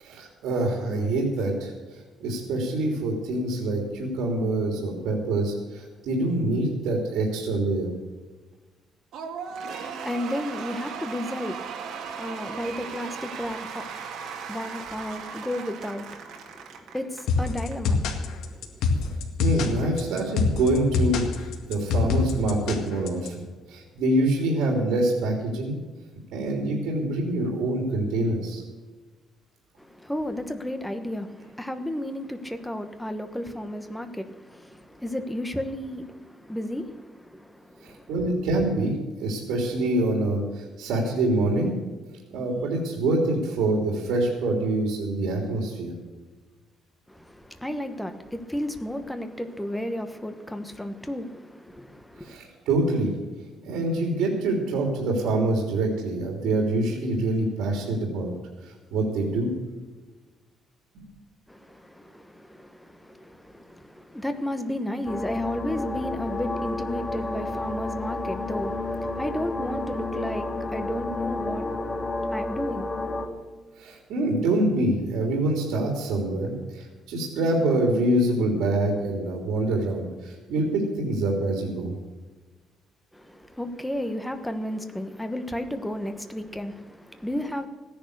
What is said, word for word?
Uh, I hate that, especially for things like cucumbers or peppers. They don't need that extra layer. And then we have to decide uh, buy the plastic wrap one or go without. It's a dilemma. Hmm, I've started going to the farmers market more often. They usually have less packaging and you can bring your own containers. Oh, that's a great idea. I have been meaning to check out our local farmers market. Is it usually busy? Well, it can be, especially on a Saturday morning, uh, but it's worth it for the fresh produce and the atmosphere. I like that. It feels more connected to where your food comes from too. Totally. And you get to talk to the farmers directly. Uh, They are usually really passionate about what they do. That must be nice. I have always been a bit intimidated by farmers market though. I don't want to look like I don't know what I'm doing. Mm, don't be. Everyone starts somewhere. Just grab a reusable bag and uh, wander around. You'll pick things up as you go. Okay, you have convinced me. I will try to go next weekend. Do you have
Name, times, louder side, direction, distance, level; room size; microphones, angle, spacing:
voice 1, 0.0-7.9 19.4-23.4 23.7-25.8 26.3-28.6 37.8-41.7 42.3-45.9 52.2-53.1 53.6-58.3 58.6-59.5 60.9-61.0 73.8-81.9, right 2 dB, 85° right, 3.4 m, -25 dB
Cheering / Applause / Crowd, 9.1-17.8, right 6 dB, 70° right, 2.1 m, -37 dB
voice 2, 9.5-19.0 29.8-38.1 47.1-52.4 61.5-71.8 72.3-72.9 83.1-87.7, left 1 dB, 5° left, 1.1 m, -33 dB
sound 1, 17.3-23.3, left 4 dB, 85° left, 1.9 m, -25 dB
sound 2, 65.0-73.3, left 2 dB, 20° left, 1.8 m, -31 dB
15.5 x 10.5 x 6.7 m
cardioid pair, 160°, 0 cm